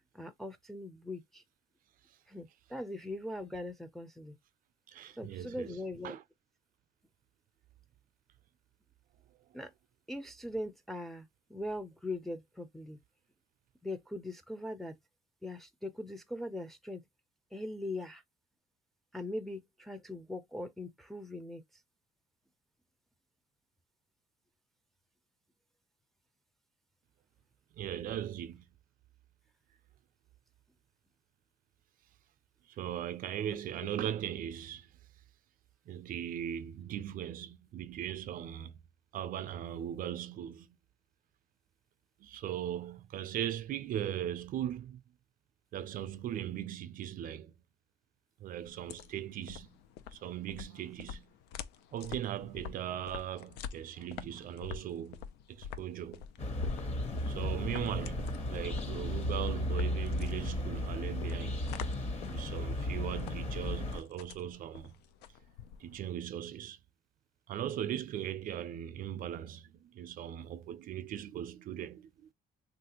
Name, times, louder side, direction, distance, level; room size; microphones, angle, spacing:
voice 1, 0.1-1.4 2.3-4.4 5.2-6.2 9.5-9.7 10.1-13.0 13.8-15.0 15.4-17.0 17.5-18.2 19.1-21.6 33.8-33.9, left 1 dB, ahead, 0.5 m, -41 dB
voice 2, 4.9-5.7 6.0-6.2 27.8-28.7 32.8-34.9 35.9-38.7 39.1-40.7 42.2-45.0 45.7-47.5 48.4-49.7 50.1-51.3 51.9-56.3 57.2-61.7 62.3-64.9 65.8-66.8 67.5-72.1, right 10 dB, 55° right, 0.4 m, -39 dB
sound 1, 48.6-66.1, left 8 dB, 85° left, 0.4 m, -46 dB
sound 2, 56.4-64.0, left 1 dB, 40° left, 1.1 m, -35 dB
3.3 x 2.4 x 2.8 m
cardioid pair, 110°, 17 cm